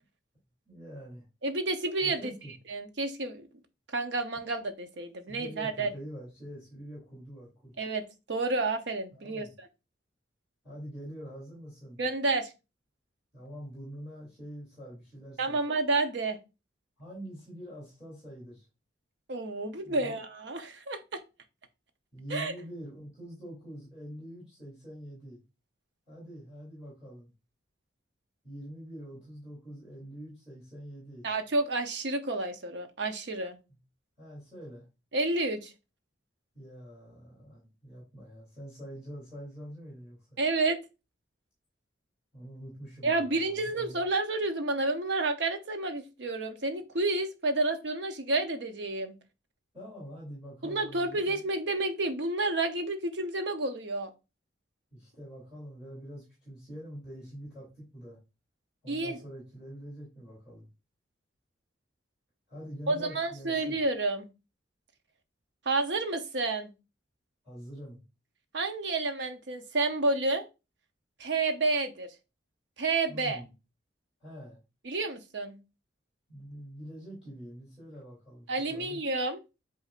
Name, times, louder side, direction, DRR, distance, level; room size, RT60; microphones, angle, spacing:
voice 1, 0.6-1.2 2.0-2.5 5.3-7.7 9.1-9.5 10.6-12.0 13.3-15.6 17.0-18.7 19.8-20.1 22.1-25.4 26.1-27.3 28.4-31.3 33.7-33.8 34.2-34.9 36.5-40.4 42.3-44.0 49.7-51.4 54.9-58.2 58.8-60.7 62.5-63.8 67.4-68.0 73.1-73.5 74.2-74.6 76.3-79.0, equal, 5° right, -7 dB, 2.7 m, -45 dB
voice 2, 1.4-2.3 2.7-3.5 3.9-5.9 7.8-9.5 12.0-12.5 15.4-16.4 19.3-21.2 22.3-22.5 31.2-33.6 35.1-35.7 40.4-40.8 43.0-49.2 50.6-54.1 58.9-59.2 62.9-64.3 65.7-66.7 68.5-70.4 71.2-72.1 72.8-73.4 74.9-75.6 78.5-79.4, right 2 dB, 65° right, 7 dB, 0.7 m, -30 dB
8.0 x 2.7 x 2.4 m, 0.28 s
head